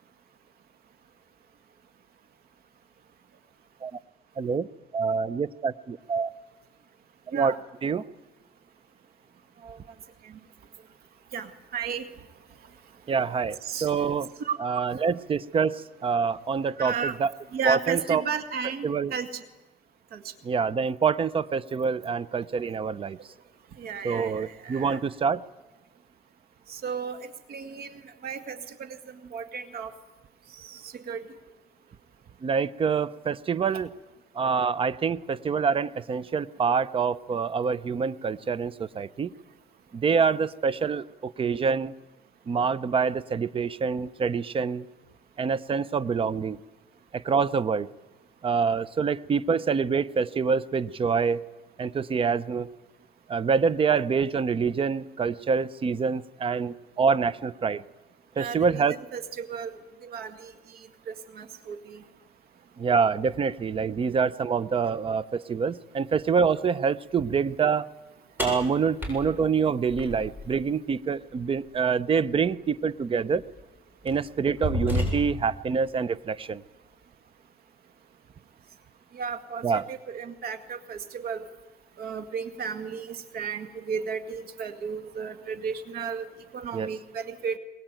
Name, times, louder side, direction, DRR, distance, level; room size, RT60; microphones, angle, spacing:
voice 1, 4.4-4.7 4.9-6.3 7.3-7.5 7.8-8.0 13.1-14.3 14.6-17.3 17.6-18.2 18.8-19.1 20.4-23.2 24.0-25.4 32.4-33.9 34.4-39.3 39.9-41.9 42.5-44.9 45.4-46.6 47.1-47.9 48.4-51.4 51.8-52.7 53.3-57.8 58.4-59.0 62.8-67.9 68.4-73.4 74.0-76.6 79.6-79.8 86.7-86.9, right 5 dB, 30° right, 19 dB, 0.7 m, -26 dB
voice 2, 11.3-12.0 13.6-13.9 14.4-14.6 16.8-17.2 17.5-19.4 20.1-20.2 23.8-25.0 26.7-27.9 28.2-29.0 29.3-29.9 30.6-31.2 40.1-40.2 58.4-59.8 60.0-60.5 61.1-62.0 79.1-81.5 82.0-86.3 86.5-87.6, right 6 dB, 65° right, 10 dB, 1.9 m, -34 dB
sound 1, 68.4-70.6 72.4-72.5 73.4-73.6 74.1-75.6, left 1 dB, 10° right, 7.7 m, -31 dB
22.0 x 21.0 x 9.1 m, 1.2 s
cardioid pair, 110°, 17 cm